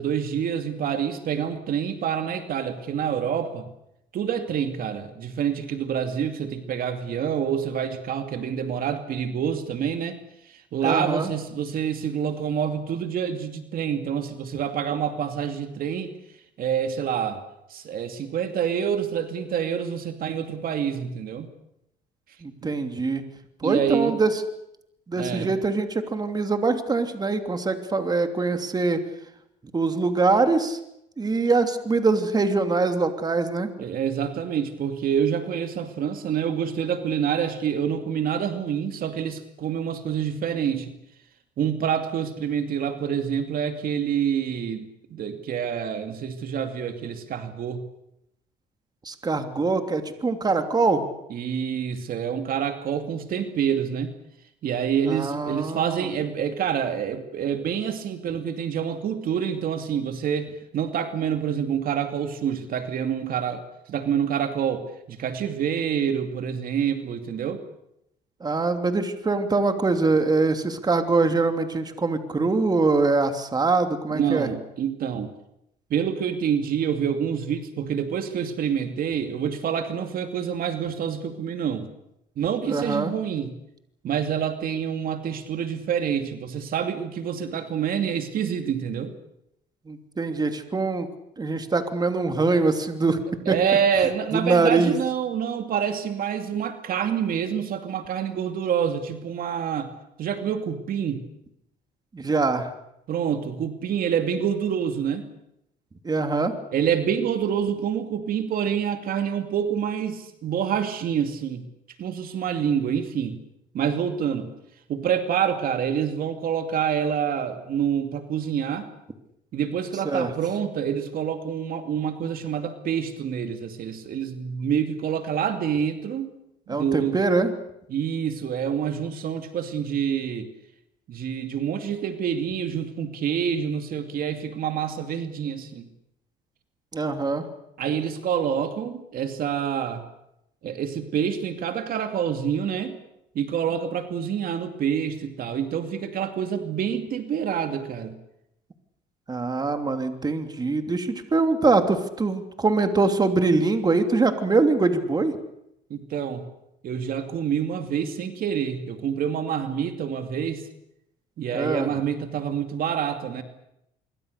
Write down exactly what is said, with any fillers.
dois dias em Paris, pegar um trem e parar na Itália, porque na Europa tudo é trem, cara. Diferente aqui do Brasil, que você tem que pegar avião, ou você vai de carro, que é bem demorado, perigoso também, né? Lá uhum. você, você se locomove tudo de, de, de trem. Então, assim, você vai pagar uma passagem de trem, é, sei lá, é cinquenta euros, trinta euros, você tá em outro país, entendeu? Entendi. Pô, e então, aí, desse, desse é... jeito a gente economiza bastante, né? E consegue é, conhecer os lugares e as comidas regionais locais, né? É, exatamente, porque eu já conheço a França, né? Eu gostei da culinária, acho que eu não comi nada ruim, só que eles comem umas coisas diferentes. Um prato que eu experimentei lá, por exemplo, é aquele que é, não sei se tu já viu, aquele escargot. Escargot, que é tipo um caracol? Isso, é um caracol com os temperos, né? E aí eles, ah. eles fazem, é, é, cara, é, é bem assim, pelo que eu entendi, é uma cultura. Então assim, você não tá comendo, por exemplo, um caracol sujo, você tá criando um cara, você tá comendo um caracol de cativeiro, por exemplo, entendeu? Ah, mas deixa eu te perguntar uma coisa, esse escargot geralmente a gente come cru, é assado, como é não, que é? Então, pelo que eu entendi, eu vi alguns vídeos, porque depois que eu experimentei, eu vou te falar que não foi a coisa mais gostosa que eu comi, não. Não que uhum. seja ruim, mas ela tem uma textura diferente. Você sabe o que você tá comendo e é esquisito, entendeu? Entendi, é tipo um... a gente tá comendo um ranho assim do... É, na, do na verdade nariz. não, não, parece mais uma carne mesmo, só que uma carne gordurosa, tipo uma... Tu já comeu cupim? Já. Pronto, o cupim, ele é bem gorduroso, né? Uhum. Ele é bem gorduroso como o cupim, porém a carne é um pouco mais borrachinha, assim. Tipo como se fosse uma língua, enfim. Mas voltando. O preparo, cara, eles vão colocar ela no, pra cozinhar. E depois que ela certo. tá pronta, eles colocam uma, uma coisa chamada pesto neles. Assim. Eles, eles meio que colocam lá dentro. É um do... tempero, é? Isso, é uma junção, tipo assim, de... De, de um monte de temperinho junto com queijo, não sei o que, aí fica uma massa verdinha assim. Uhum. Aí eles colocam essa, esse pesto em cada caracolzinho, né? E colocam para cozinhar no pesto e tal. Então fica aquela coisa bem temperada, cara. Ah, mano, entendi. Deixa eu te perguntar, tu, tu comentou sobre língua aí, tu já comeu língua de boi? Então, eu já comi uma vez sem querer. Eu comprei uma marmita uma vez. E aí ah. a marmita tava muito barata, né?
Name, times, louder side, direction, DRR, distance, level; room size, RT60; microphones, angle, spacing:
voice 1, 0.0-3.7 4.1-10.2 10.4-16.1 16.6-17.4 17.7-21.5 22.6-22.7 23.6-24.2 25.1-25.5 33.8-40.9 41.6-47.8 51.3-54.1 54.6-67.6 74.1-75.3 75.9-81.9 82.4-83.6 84.0-89.1 93.5-99.9 100.2-101.2 103.1-105.3 106.7-111.6 112.0-113.4 113.7-114.5 114.9-118.9 119.5-126.3 126.7-127.2 127.9-130.5 131.1-135.9 137.8-140.0 140.6-143.0 143.3-148.1 155.9-156.5 156.8-160.7 161.4-163.4, right 8 dB, 60° right, 7 dB, 2.5 m, -27 dB
voice 2, 10.8-11.3 22.4-23.2 23.6-24.3 25.1-29.0 29.7-30.8 31.2-33.7 49.0-51.0 55.1-56.1 68.4-74.5 82.7-83.1 89.9-91.1 91.4-93.2 93.5-93.6 94.3-94.9 102.1-102.7 106.0-106.5 120.0-120.3 126.7-127.5 136.9-137.5 149.3-155.3 161.5-161.9, right 3 dB, 25° right, 7 dB, 2.9 m, -23 dB
26.0 x 24.0 x 6.7 m, 0.80 s
cardioid pair, 110°, 17 cm